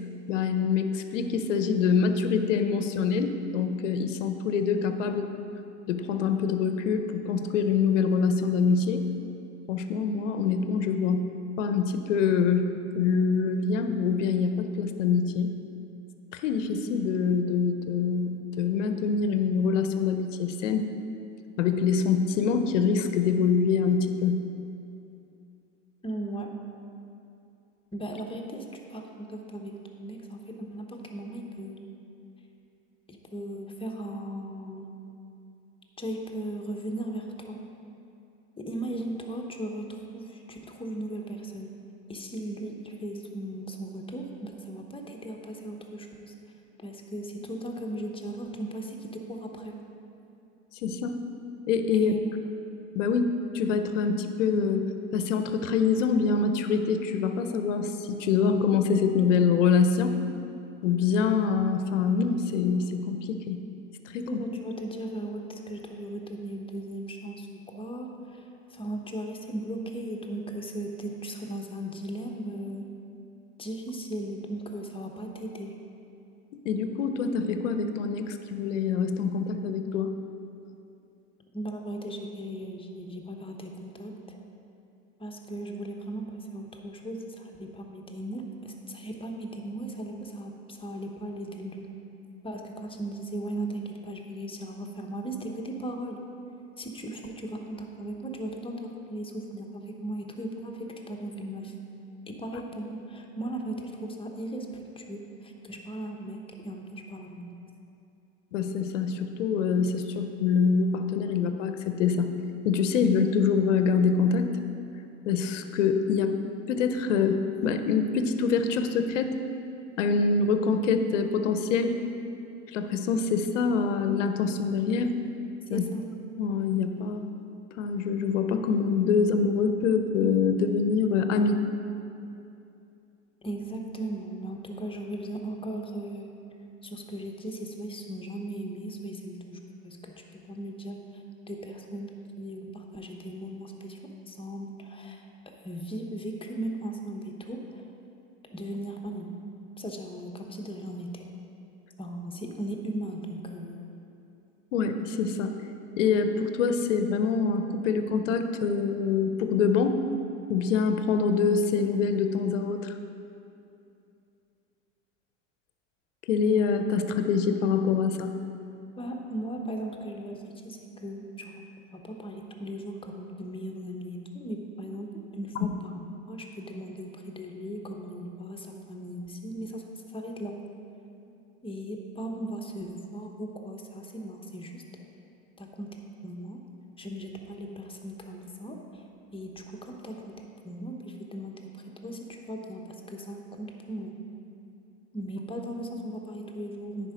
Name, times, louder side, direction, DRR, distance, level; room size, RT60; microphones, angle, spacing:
voice 1, 0.3-5.3 5.9-9.0 9.7-11.3 11.6-15.5 16.3-20.9 21.6-24.4 50.8-51.2 51.7-52.1 53.0-54.9 55.1-60.1 60.8-63.6 64.1-64.4 76.7-80.1 108.5-112.3 112.6-114.5 115.3-116.4 116.7-119.4 120.0-122.0 122.7-125.1 125.7-125.8 126.4-131.6 154.7-155.6 156.0-160.0 160.5-162.9 166.3-168.4 175.6-175.7, left 5 dB, 85° left, 8 dB, 0.6 m, -25 dB
voice 2, 26.0-26.5 27.9-31.8 33.1-34.9 36.0-37.6 38.6-41.7 42.1-46.3 46.8-49.8 52.0-52.4 64.3-72.8 73.6-75.7 81.5-84.4 85.2-91.9 92.4-96.2 96.8-101.7 102.3-107.5 125.7-126.0 133.4-136.3 136.8-142.1 142.4-144.0 144.3-145.3 145.6-147.8 148.5-149.3 149.8-151.2 152.0-153.9 169.0-171.6 171.9-176.0 176.3-179.8 180.1-180.6 181.6-184.8 185.6-186.6 187.0-189.0 189.3-194.2 195.1-197.1, right 1 dB, 15° left, 2 dB, 1.0 m, -37 dB
9.9 x 4.7 x 5.0 m, 2.7 s
hypercardioid pair, 85°, 36 cm